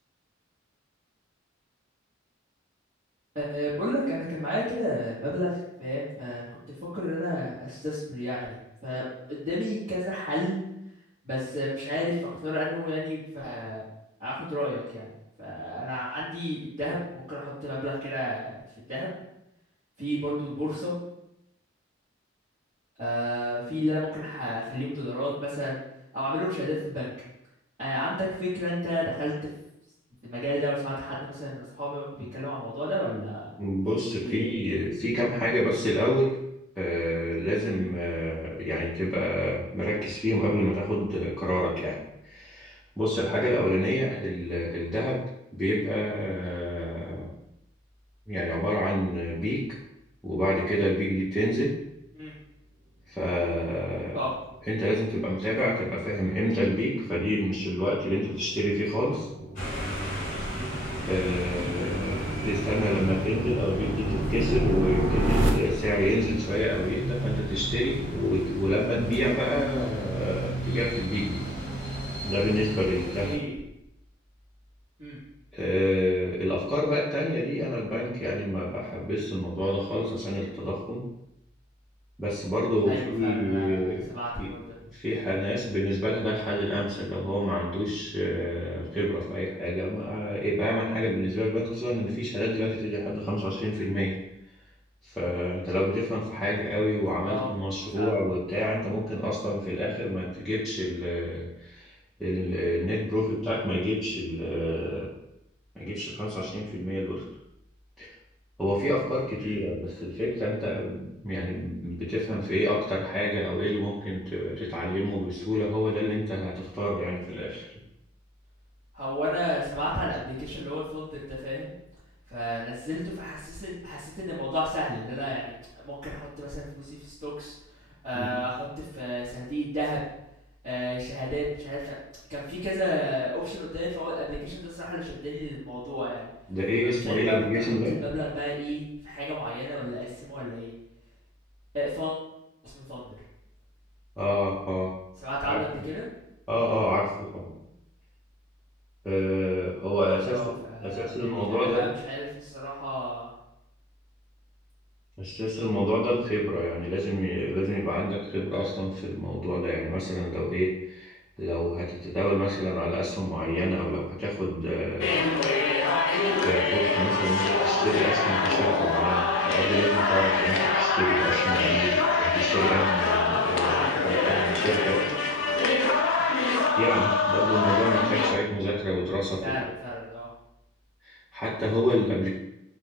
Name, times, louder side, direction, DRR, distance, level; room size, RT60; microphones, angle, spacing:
voice 1, 3.3-6.5 6.8-10.6 11.2-13.8 14.2-15.1 15.4-19.1 20.0-20.9 23.0-25.8 26.1-27.1 27.8-29.3 30.2-33.5 34.2-34.3 52.1-52.3 54.1-54.3 61.6-62.2 72.9-73.5 75.0-75.2 82.8-84.7 97.2-97.5 97.9-98.1 109.4-109.5 118.9-121.8 122.3-130.0 130.6-131.9 132.3-136.3 136.8-137.4 137.9-140.7 141.7-142.3 142.6-143.2 145.2-146.0 150.2-153.3 171.6-171.8 179.4-180.3, equal, 40° right, -12 dB, 0.8 m, -32 dB
voice 2, 33.6-36.4 36.8-42.0 42.2-45.3 45.5-47.3 48.3-49.6 50.2-51.7 53.1-54.2 54.7-59.3 61.1-71.4 72.2-73.3 75.5-81.1 82.2-84.1 84.4-84.5 84.9-94.2 95.0-101.9 102.2-105.1 105.7-107.2 108.0-108.1 108.6-117.8 128.1-128.3 136.5-137.9 144.2-144.9 145.4-145.6 146.5-147.6 149.0-150.4 150.8-151.9 155.2-165.2 166.4-175.0 175.3-175.5 176.8-179.6 181.0-182.3, equal, ahead, -11 dB, 0.5 m, -28 dB
sound 1, 54.4-65.5, right 1 dB, 70° right, 0.4 m, -32 dB
sound 2, 59.6-73.4, right 1 dB, 40° left, 0.7 m, -34 dB
sound 3, 165.0-178.3, left 4 dB, 75° left, 0.3 m, -24 dB
2.3 x 2.1 x 3.2 m, 0.82 s
head